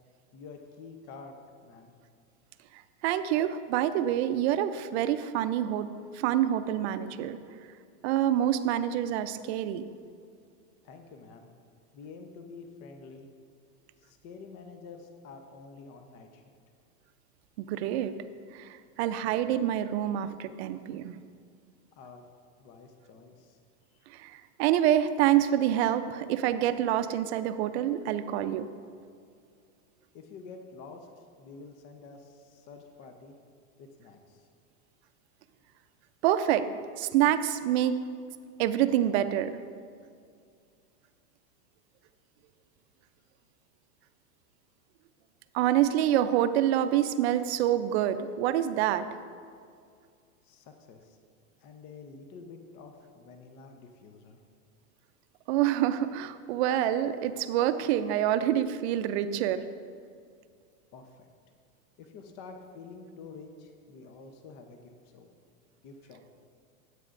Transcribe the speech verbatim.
your key card, man. Thank you. By the way, you're a very funny, ho- fun hotel manager. Uh, most managers are scary. Thank you, ma'am. We aim to be friendly. Scary managers are only on night shift. Great. I'll hide in my room after ten p m. Uh, Wise choice. Anyway, thanks for the help. If I get lost inside the hotel, I'll call you. If you get lost, we will send a search party with snacks. Perfect. Snacks make everything better. Honestly, your hotel lobby smells so good. What is that? Success and a little bit of vanilla diffuser. Oh, well, it's working. I already feel richer. Perfect. If you start feeling too rich, we also have a gift shop. Gift shop.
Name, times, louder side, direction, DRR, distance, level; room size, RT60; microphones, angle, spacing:
voice 1, 0.3-1.9 10.8-11.5 11.9-13.3 14.0-16.4 21.9-22.2 22.6-23.6 23.9-24.1 30.1-33.4 33.8-34.5 50.4-51.2 51.6-54.4 60.9-61.3 62.0-65.3 65.8-66.2, left 4 dB, 40° left, 5 dB, 0.9 m, -48 dB
voice 2, 2.7-5.9 6.1-7.4 8.0-9.8 17.6-18.2 18.5-21.2 24.1-28.7 36.2-36.7 37.0-38.0 38.6-39.5 45.5-49.1 55.5-59.6, right 11 dB, 55° right, 11 dB, 0.6 m, -27 dB
13.5 x 8.3 x 2.6 m, 2.2 s
supercardioid pair, 130°, 40 cm